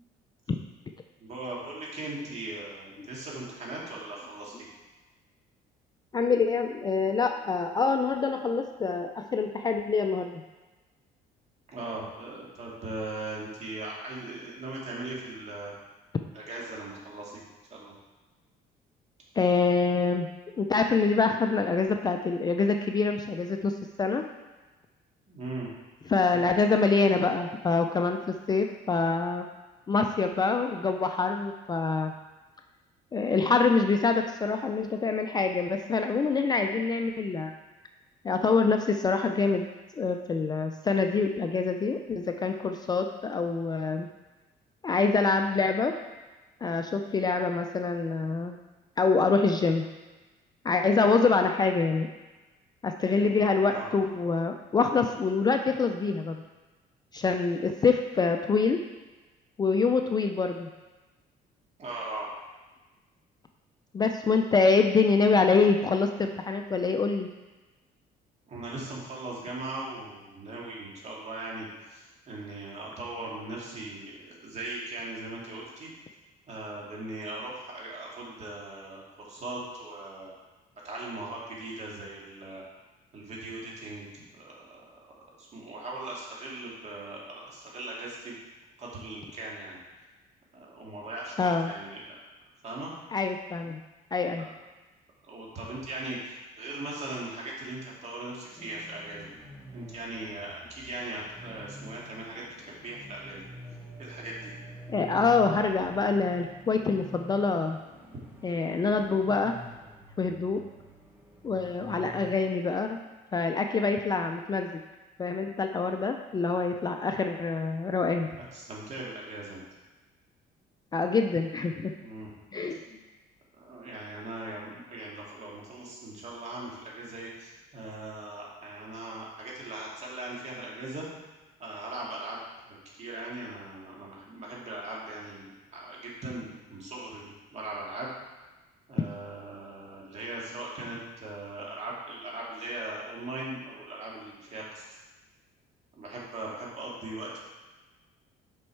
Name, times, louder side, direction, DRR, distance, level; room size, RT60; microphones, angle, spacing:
voice 1, 1.2-4.7 11.7-15.7 16.3-17.4 17.7-18.0 25.3-25.7 53.2-53.3 53.7-53.9 61.8-62.3 68.5-75.9 76.5-80.3 80.8-82.6 83.1-88.3 88.8-89.8 90.5-92.2 92.6-92.9 94.4-94.5 95.2-99.3 99.7-103.4 104.0-104.5 118.1-119.6 122.0-122.3 122.7-122.8 123.6-131.1 131.6-138.1 138.9-145.0 146.0-147.4, right 2 dB, 40° right, -3 dB, 2.2 m, -39 dB
voice 2, 6.1-10.4 19.4-20.3 20.6-24.2 26.1-29.5 29.9-32.1 33.1-37.5 38.2-39.7 39.9-44.1 44.8-45.9 46.6-48.6 49.0-49.8 50.6-52.1 52.8-56.4 57.1-58.8 59.6-60.7 63.9-67.3 91.4-91.7 93.1-93.8 94.1-94.4 104.9-107.8 108.4-109.5 110.2-110.6 111.4-113.0 113.3-114.8 115.2-118.3 120.9-121.9 122.5-122.8, left 4 dB, 25° left, 5 dB, 0.4 m, -26 dB
sound 1, 98.6-112.3, equal, 10° right, 1.2 m, -48 dB
6.3 x 5.3 x 4.6 m, 1.2 s
cardioid pair, 110°, 17 cm